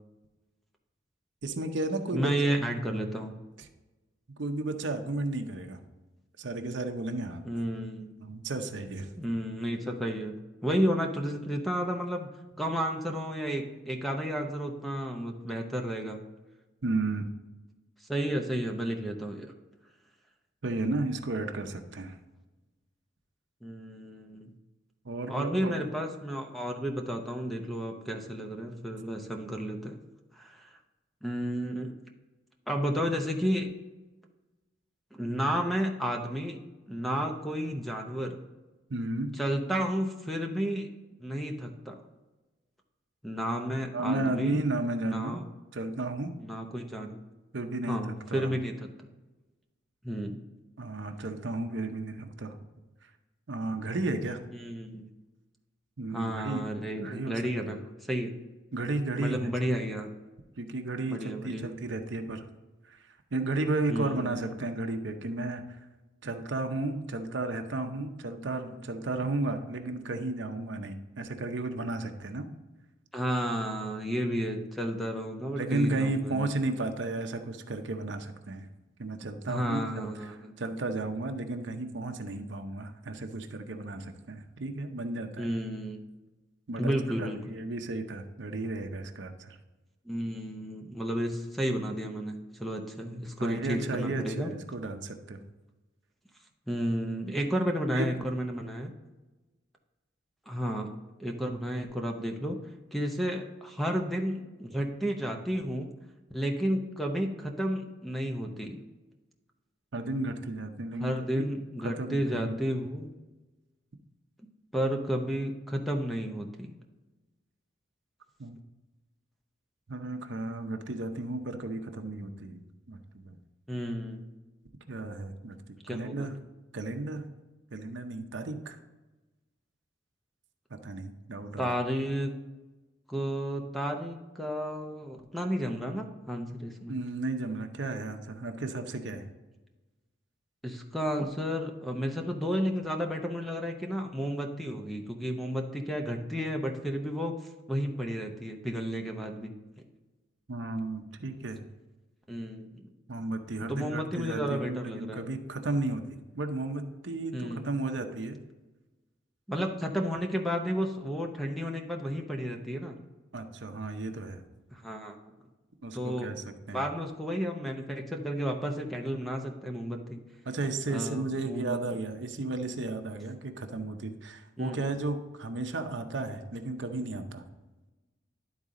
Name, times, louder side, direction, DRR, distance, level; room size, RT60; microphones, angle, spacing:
voice 1, 1.4-2.3 4.4-5.8 6.4-7.5 8.2-9.1 16.8-17.3 20.6-22.1 25.0-25.8 38.9-39.3 43.9-45.4 45.7-46.3 47.5-48.5 50.8-52.5 53.5-54.4 56.0-56.7 57.0-57.5 58.7-59.5 60.6-62.4 62.9-65.6 66.2-72.5 75.6-78.7 79.0-79.8 80.2-85.5 86.7-86.9 87.2-89.6 93.4-95.4 97.9-98.1 109.9-111.5 111.8-112.5 118.4-118.6 119.9-123.4 124.9-126.3 126.7-127.2 127.7-128.8 130.8-131.7 136.9-139.2 150.5-151.6 153.1-156.0 156.3-158.4 163.3-164.4 165.8-166.8 170.5-177.4, right 2 dB, 65° right, 5 dB, 0.7 m, -33 dB
voice 2, 2.1-3.3 7.4-8.1 9.2-10.4 10.6-12.3 12.6-16.2 18.1-19.5 23.6-24.5 25.3-30.0 30.3-30.8 31.2-32.0 32.7-33.7 35.1-36.6 36.9-38.4 39.4-40.9 41.2-42.0 43.2-44.6 45.0-45.4 46.4-47.2 47.9-48.9 50.0-50.4 54.5-55.1 56.1-58.3 59.2-60.1 61.1-61.7 63.9-64.5 73.1-76.5 79.5-80.5 85.4-86.0 86.8-87.5 90.0-94.5 96.7-98.9 100.5-100.9 101.2-102.6 102.9-105.9 106.3-108.8 111.0-113.1 114.7-116.7 123.7-124.3 125.8-126.3 131.6-132.3 133.1-136.9 140.6-147.3 147.7-149.5 152.3-152.8 153.7-155.2 157.3-157.6 159.5-163.0 164.7-165.3 165.9-166.4 166.7-170.2 170.9-171.8 174.6-174.8, equal, ahead, 2 dB, 0.7 m, -32 dB
11.5 x 4.0 x 3.7 m, 1.1 s
head